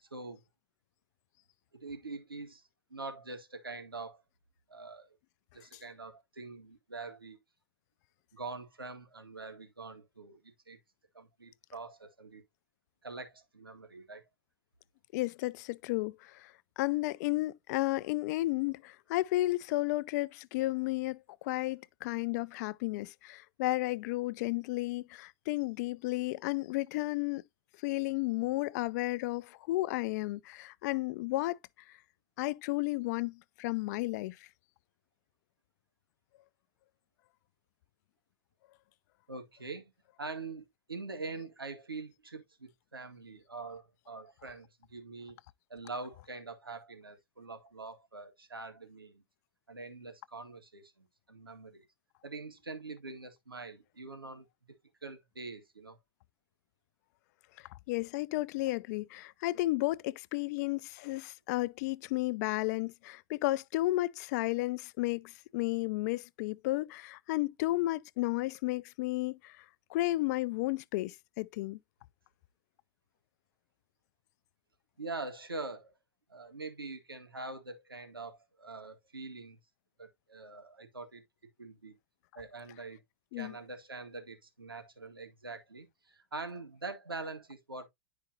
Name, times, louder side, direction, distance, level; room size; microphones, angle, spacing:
voice 1, 0.1-0.4 1.7-4.2 4.7-5.1 5.5-7.4 8.3-10.8 11.1-12.4 13.0-14.2 39.3-39.9 40.2-45.4 45.7-49.2 49.7-51.9 52.2-54.5 55.0-56.0 75.0-76.0 76.3-79.6 80.0-81.2 81.6-81.9 82.4-83.0 83.3-87.9, right 3 dB, 85° right, 1.8 m, -44 dB
voice 2, 15.1-27.4 27.8-31.6 32.4-34.5 57.9-69.6 69.9-71.8 83.3-83.5, left 19 dB, 50° left, 0.4 m, -33 dB
10.5 x 5.1 x 2.7 m
figure-of-eight pair, 90°, 12 cm